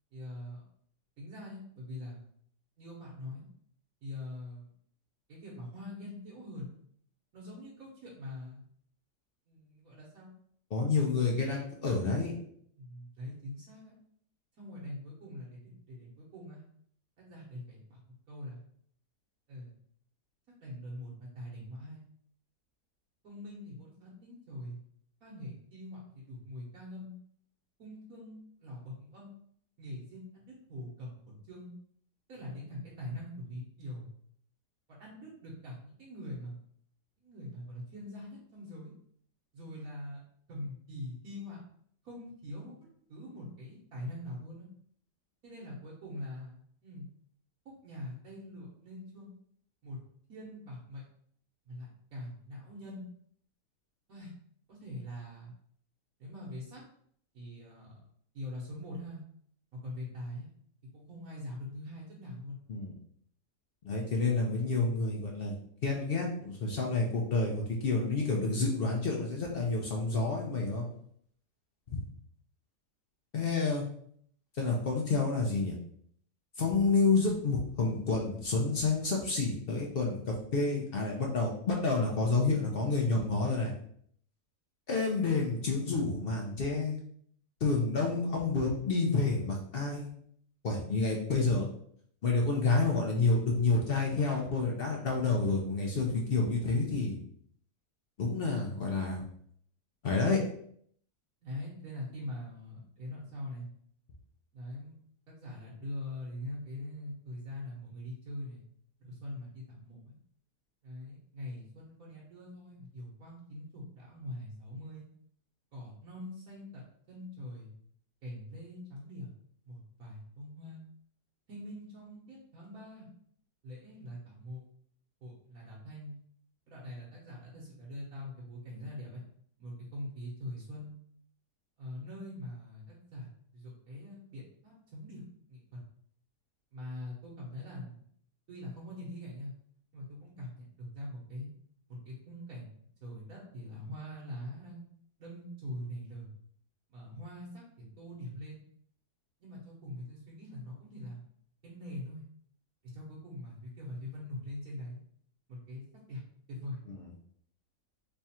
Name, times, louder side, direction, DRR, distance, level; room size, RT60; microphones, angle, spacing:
voice 1, 0.1-0.6 1.2-2.2 2.8-3.5 4.0-4.7 5.3-6.8 7.3-8.6 9.5-10.3 12.8-13.9 14.6-16.6 17.2-18.6 19.5-19.7 20.6-22.0 23.2-24.8 25.2-27.1 27.8-29.4 29.8-31.7 32.3-34.1 35.0-36.6 37.2-38.9 39.5-40.2 40.5-41.6 42.0-42.7 43.1-44.7 45.4-47.1 47.6-49.3 49.8-50.0 50.3-51.0 51.7-53.0 54.1-54.3 54.7-55.5 56.2-56.8 57.3-58.0 58.3-59.2 59.8-60.5 60.9-62.6 101.4-103.7 104.5-104.9 105.3-108.6 109.0-110.2 110.8-115.1 115.7-117.7 118.2-119.3 119.7-120.8 121.5-123.1 123.6-124.6 125.2-126.1 126.7-129.2 129.6-131.0 131.8-135.2 135.5-135.8 136.7-138.0 138.5-139.5 139.9-141.5 141.9-144.8 145.2-146.3 146.9-148.6 149.4-151.2 151.6-152.2 152.9-155.0 155.5-155.8 156.1-156.2 156.5-156.8, left 1 dB, 65° right, -5 dB, 1.3 m, -43 dB
voice 2, 10.7-12.3 62.7-62.9 63.8-65.5 65.8-70.9 71.9-72.0 73.3-73.8 74.5-75.7 76.6-80.2 80.5-83.7 84.9-87.0 87.6-90.1 90.6-91.7 92.2-97.2 98.2-99.2 100.0-100.4 156.9-157.1, left 3 dB, 60° left, 0 dB, 0.6 m, -29 dB
3.3 x 2.4 x 4.1 m, 0.64 s
omnidirectional pair, 1.7 m